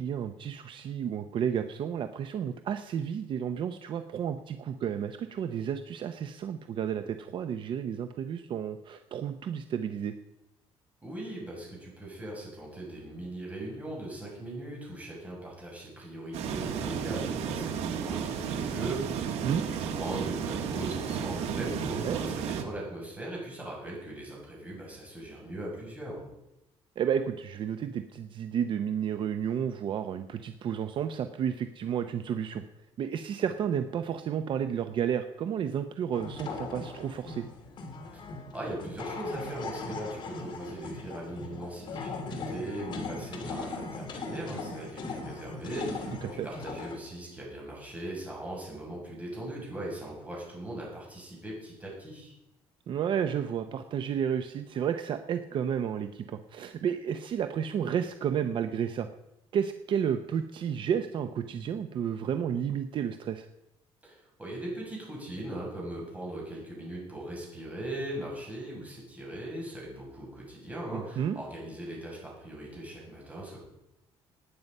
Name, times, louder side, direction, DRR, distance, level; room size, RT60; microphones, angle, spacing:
voice 1, 0.0-10.1 19.4-19.6 22.0-22.2 27.0-32.6 33.0-37.5 46.4-46.5 52.9-59.1 59.5-63.5 70.9-71.4, right 8 dB, 50° right, 9 dB, 0.7 m, -31 dB
voice 2, 11.0-26.2 38.1-38.2 38.5-52.3 64.0-73.6, right 1 dB, 15° right, -3 dB, 6.8 m, -39 dB
sound 1, 16.3-22.6, right 7 dB, 80° right, 1.8 m, -33 dB
sound 2, 36.1-47.0, left 3 dB, 45° left, 3.0 m, -39 dB
18.5 x 9.4 x 5.5 m, 0.91 s
cardioid pair, 140°, 11 cm